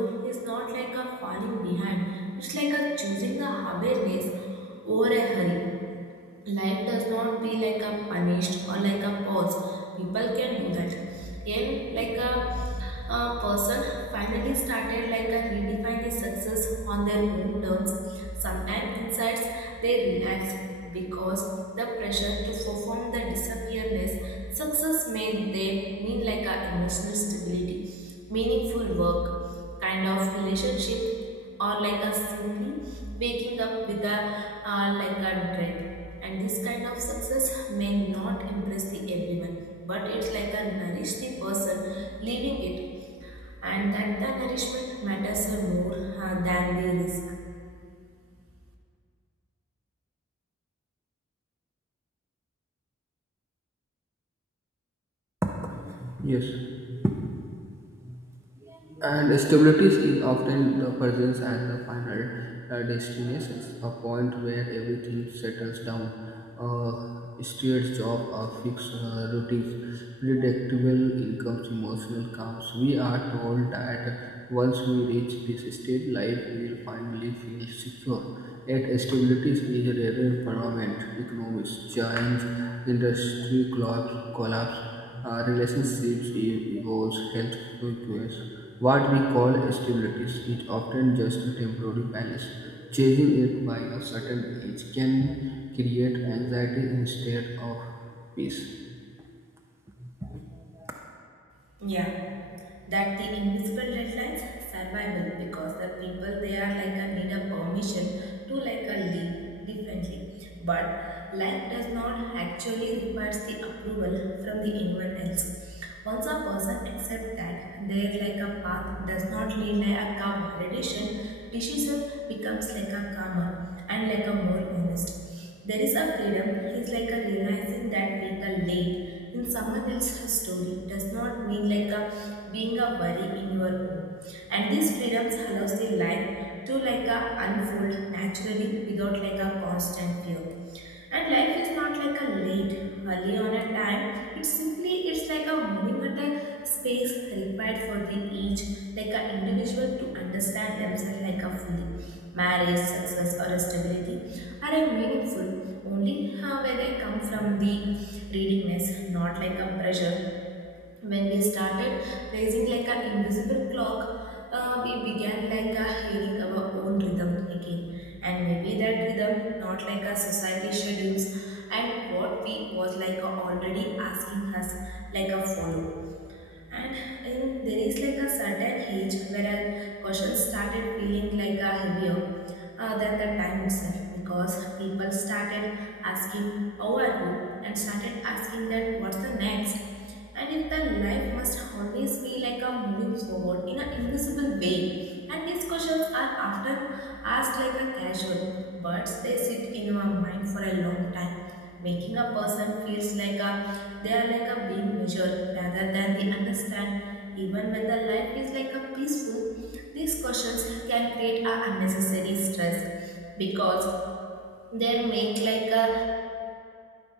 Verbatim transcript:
growth is not like a falling behind, it's like a choosing the awareness over a hurry. Life does not be like a punished or like a pause. People can do that. And like a, a person finally started like a redefine the success on their own terms. Sometimes insights they relax because the pressure to perform the disappearance success made them mean like a emotional stability, meaningful work, kind of relationship, or like a simply waking up with a uh, like a dread. And this kind of success may not impress the everyone, but it's like a nourish the person living it, and that the nourishment matters more uh, than the risk. Yes. And stability is often the presence as the final uh, destinations, a point where everything settles down. A steady job, a fixed uh, routines, predictable incomes, emotional calms. We are told that once we reach this state, life will finally feel secure. Yet stability is rarely permanent. Economics, giants, industry collapse, collapse uh, relationships evolves, health fluctuates. What we call stability is often just a temporary balance. Changing it by a certain age can create anxiety instead of peace. Yeah, that the invisible deadlines survival because the people they are like a need a permission to like a live differently. But life does not actually requires the approval from the anyone else. Once a person accepts that their like a path does not lead like a calm validation, decision becomes like a calmer and like a more honest. There is a freedom, it's like a realizing that being a late in someone else's story does not mean like a being a worry in your own. And these freedoms allows the life to like a unfold naturally without like a constant fear. And life is not like a late, early on a time. It's simply it's like a moving at a space required for the each, like an individual to understand themselves like a fully. Marriage, success, or stability are a meaningful only uh, when they come from the readiness, not like a pressure. When we started raising like an invisible clock, uh, we began like a hearing our own rhythm again, and maybe that rhythm not like a society schedules and what we was like a already asking us like a follow. And in, there is like a certain age where a question started feeling like a heavier uh, than the time itself because people started asking how are you and started asking that what's the next, and if the life must always be like a moving forward in an invisible way. And these questions are often asked like a casual, but they sit in our mind for a long time, making a person feels like a they are like a being measured rather than they understand. Even when the life is like a peaceful, these questions can create a unnecessary stress because they make like a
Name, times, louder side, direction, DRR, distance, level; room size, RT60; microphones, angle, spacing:
voice 1, 0.0-5.7 6.5-29.3 29.8-31.1 31.6-35.8 36.2-39.6 39.8-42.8 43.2-47.2 101.8-102.5 102.9-109.4 109.6-123.5 123.9-125.1 125.3-140.5 140.7-146.6 146.8-155.5 155.8-160.3 161.0-175.9 176.7-182.3 182.5-189.7 190.1-198.5 198.8-201.4 201.8-209.5 209.7-214.0 214.7-216.0, right 1 dB, 85° right, 0 dB, 1.3 m, -29 dB
voice 2, 55.4-56.6 56.9-57.4 58.0-58.2 58.6-67.1 67.4-87.5 87.8-97.9 98.4-99.0 100.0-100.4 100.8-100.9, right 1 dB, 10° right, 1 dB, 0.4 m, -27 dB
12.0 x 4.5 x 5.5 m, 2.3 s
head